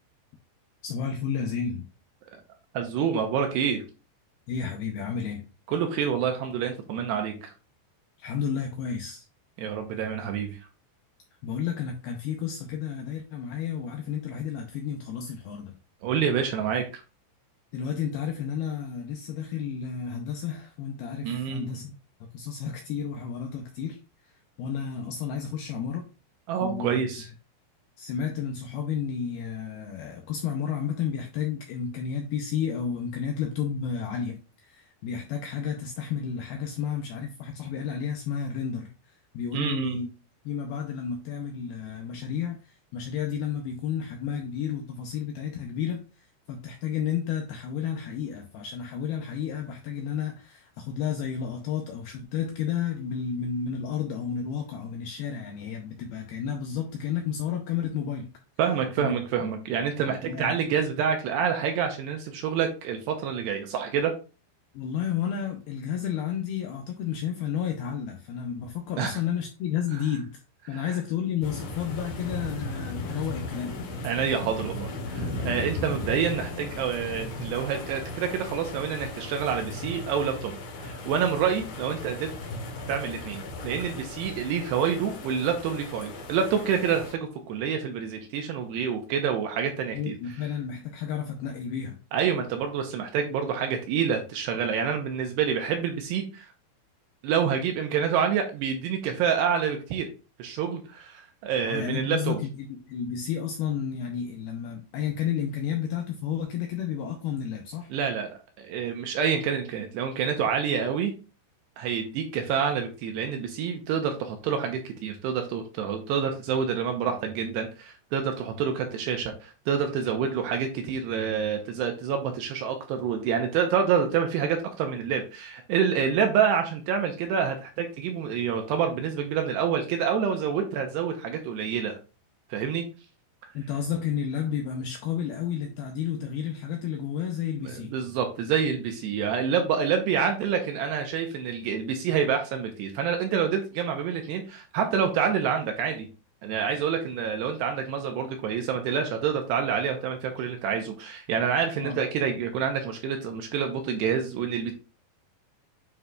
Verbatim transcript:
صباح الفل يا زين. الزوم اخبارك ايه؟ ايه يا حبيبي، عامل ايه؟ كله بخير والله الحمد لله، انت طمنا عليك. الحمد لله كويس. يا رب دايما يا حبيبي. بقول لك انا كان في قصه كده دايره معايا، وعارف ان انت الوحيد اللي هتفيدني وتخلصي الحوار ده. قول لي يا باشا انا معاك. دلوقتي انت عارف ان انا لسه داخل هندسه، وانت عارف امم هندسه قصصها كتير وحواراتها كتير. وانا اصلا عايز اخش عماره. اه كويس. وسمعت من صحابي ان آه، قسم عماره عامه بيحتاج امكانيات بي سي او امكانيات لابتوب آه، عاليه. بيحتاج حاجة تستحمل حاجة اسمها، مش عارف، واحد صاحبي قال لي عليها اسمها الريندر. بيقول لي امم إن فيما بعد لما بتعمل آه، مشاريع، المشاريع دي لما بيكون حجمها كبير والتفاصيل بتاعتها كبيرة، فبتحتاج إن أنت تحولها لحقيقة. فعشان أحولها لحقيقة بحتاج إن أنا أخد لها زي لقطات أو شوتات كده بال- من من الأرض أو من الواقع أو من الشارع. يعني هي بتبقى كأنها بالظبط كأنك مصورها بكاميرا موبايلك. فاهمك فاهمك فاهمك، يعني انت محتاج تعلي الجهاز بتاعك لاعلى حاجه عشان يناسب شغلك الفتره اللي جايه، صح كده؟ والله هو انا الجهاز اللي عندي اعتقد مش هينفع ان هو يتعلق، فانا بفكر اصلا ان انا اشتري جهاز جديد. فانا عايزك تقول لي مواصفات بقى كده آه، تروق الكلام. عينيا حاضر والله. آه انت مبدئيا محتاج آه لو هت- كده كده خلاص ناوي انك تشتغل على بي سي او لابتوب. وانا من رايي لو انت قدرت تعمل الاثنين، لان البي سي ليه فوائده واللابتوب ليه فوائده. اللابتوب كده كده هتحتاجه في الكليه في البرزنتيشن وبغيره وكده وحاجات تانية ايوه كتير. انا فعلا محتاج حاجه اعرف اتنقل بيها. ايوه ما انت برضه بس محتاج برضه حاجه تقيله تشتغلها. يعني انا بالنسبه لي بحب البي سي لو هجيب امكانياته عاليه بيديني كفاءه اعلى بكتير في الشغل اه آه، من يعني انت قصدك اللابتوب. البي سي اصلا، يعني لما ايا كان الامكانيات بتاعته فهو كده كده بيبقى اقوى من اللاب، صح؟ لا لا آه، مش ايا كان الامكانيات، لو امكانياته عاليه قوي هيديك كفاءه اعلى بكتير، لان البي سي تقدر تحط له حاجات كتير، تقدر ت- تقدر تزود الرامات براحتك جدا، تقدر تحط له كارت شاشه، تقدر تزود له حاجات كتير، آه، تز- تظبط الشاشه اكتر وت- يعني ت- تقدر تعمل فيه حاجات اكتر من اللاب. ال- اللاب بقى عشان تعمل كده هتحتاج تجيبه يعتبر بنسبه كبيره من الاول كده، او لو زودت هتزود حاجات قليله. فاهمني؟ انت قصدك ان اللاب بيبقى مش قابل قوي للتعديل وتغيير الحاجات اللي جواه زي البي سي. بالظبط زي البي سي، يعني اللاب اللاب بيعدل، لكن انا شايف ان الج- البي سي هيبقى احسن بكتير. فانا انت لو قدرت تجمع ما بين الاثنين، حتى لو تعلي اللي عندك عادي. انا عايز اقول لك ان لو انت عندك ماذر بورد كويسه ما تقلقش هتقدر تعلي عليها وتعمل فيها كل اللي انت عايزه. يعني انا عارف ان انت اه. اكيد هيكون عندك مشكله مشكله في بطء الجهاز وان البي...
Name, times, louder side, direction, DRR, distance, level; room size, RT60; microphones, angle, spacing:
voice 1, 0.8-1.9 4.5-5.5 8.2-9.2 11.4-15.7 17.7-21.9 22.3-24.0 24.6-26.1 26.6-27.3 28.0-38.9 39.3-40.1 40.5-58.3 59.0-59.2 60.3-60.5 64.7-70.4 70.7-73.8 89.9-92.0 101.6-107.9 133.5-137.9 151.8-152.0, left 8 dB, 85° left, 3 dB, 2.2 m, -31 dB
voice 2, 2.7-3.8 5.7-7.5 9.6-10.5 16.0-17.0 21.2-21.7 26.5-27.3 39.5-40.0 58.6-64.1 69.0-69.2 70.7-70.8 74.0-82.3 82.9-90.2 92.1-96.5 97.2-100.1 100.4-102.4 107.9-111.1 111.8-132.0 132.5-132.8 137.7-146.1 146.4-154.7, right 7 dB, 80° right, 4 dB, 2.7 m, -27 dB
Thunderstorm is passing by, 71.4-87.1, left 2 dB, 55° left, 1.8 m, -36 dB
9.6 x 5.6 x 2.4 m, 0.33 s
omnidirectional pair, 5.4 m